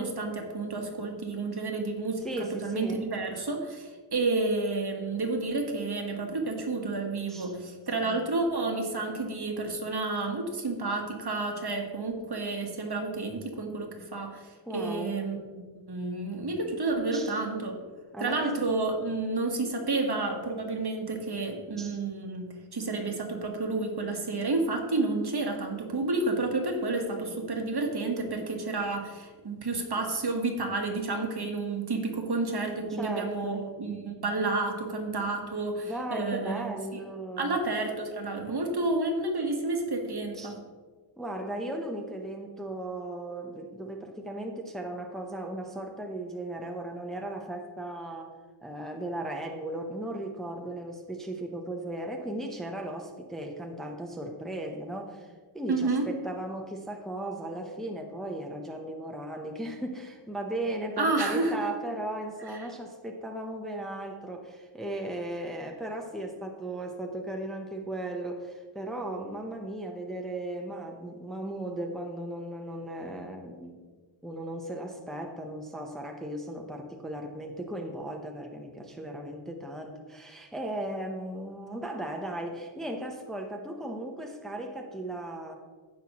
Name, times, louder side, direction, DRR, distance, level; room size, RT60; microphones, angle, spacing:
voice 1, 0.0-2.2 2.5-14.4 14.7-17.8 18.2-37.0 37.4-40.6 55.7-56.1 61.0-61.6, right 3 dB, 50° right, 2 dB, 1.4 m, -30 dB
voice 2, 2.2-3.0 7.3-7.6 8.0-8.3 14.6-15.2 17.1-17.4 18.1-18.6 21.8-22.0 32.9-33.7 35.8-37.6 40.3-40.5 41.2-48.3 48.6-73.8 74.2-85.6, right 1 dB, ahead, 2 dB, 0.8 m, -36 dB
15.5 x 5.6 x 3.0 m, 1.4 s
wide cardioid pair, 105°, 48 cm